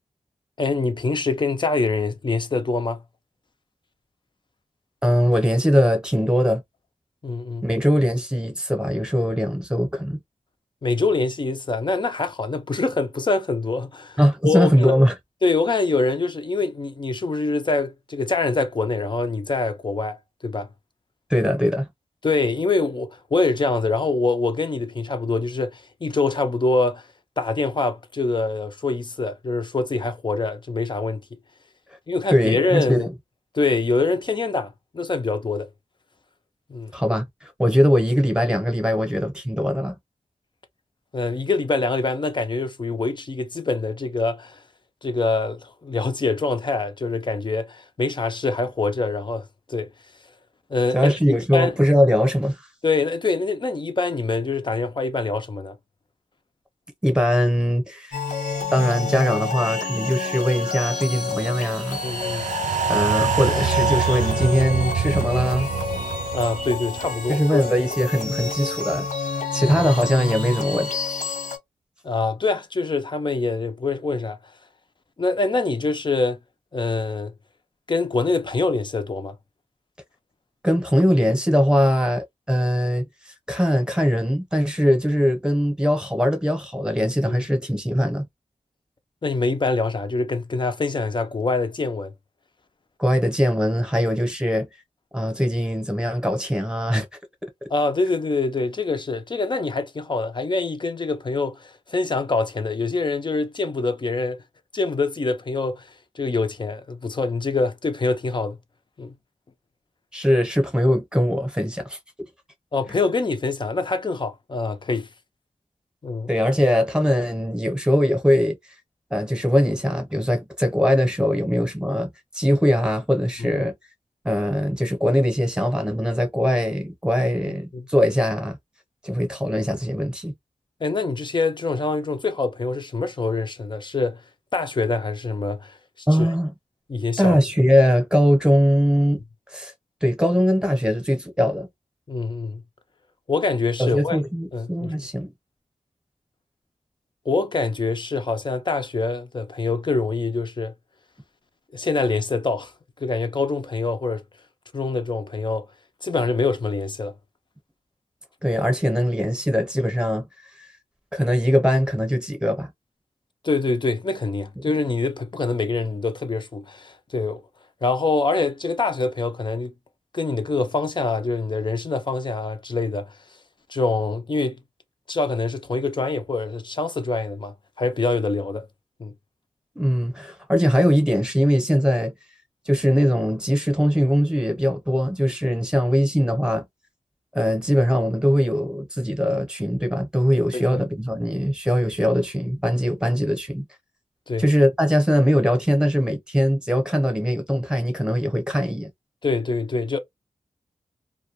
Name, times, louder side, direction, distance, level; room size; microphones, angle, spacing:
voice 1, 0.6-3.0 7.2-7.6 10.8-14.9 15.4-20.7 22.2-27.0 27.4-31.2 32.1-33.1 33.5-35.7 36.7-36.9 41.1-44.6 45.0-49.9 50.7-51.1 51.5-51.7 52.8-55.8 62.0-62.5 66.3-67.7 69.6-69.8 72.0-74.4 75.2-76.4 76.7-77.3 77.9-79.4 87.3-87.4 89.2-92.1 97.7-104.4 104.7-105.9 106.2-108.6 109.0-109.1 112.7-115.1 116.0-116.3 123.4-123.5 127.7-127.9 130.8-134.2 134.5-136.3 136.9-137.4 142.1-142.6 143.3-144.2 144.5-144.9 147.3-150.7 151.7-152.7 153.0-154.2 154.7-155.6 156.0-157.1 163.4-167.4 167.8-169.7 170.1-173.1 173.7-174.6 175.1-178.7 179.0-179.1 190.5-190.8 194.3-194.4 199.2-200.0, left 3 dB, 35° left, 0.5 m, -25 dB
voice 2, 5.0-6.6 7.6-10.2 14.2-15.1 21.3-21.9 32.3-33.1 36.9-37.2 37.6-39.9 50.9-52.6 57.0-58.2 58.7-62.0 62.9-65.7 67.3-69.1 69.5-70.9 80.6-83.1 83.5-88.3 93.0-94.7 95.1-97.1 110.1-112.0 116.3-118.6 119.1-122.1 122.3-123.7 124.2-128.6 129.0-130.3 136.1-136.5 137.2-139.2 139.5-139.7 140.0-141.7 143.8-145.3 158.4-160.3 161.1-162.7 164.6-164.7 179.8-182.1 182.7-186.6 187.3-193.6 194.4-198.9, equal, 5° right, 0.9 m, -21 dB
sound 1, 58.1-71.6, left 4 dB, 85° left, 1.1 m, -29 dB
sound 2, 61.8-68.2 68.6-68.7, right 8 dB, 70° right, 0.4 m, -26 dB
2.3 x 2.2 x 2.7 m
wide cardioid pair, 95°, 13 cm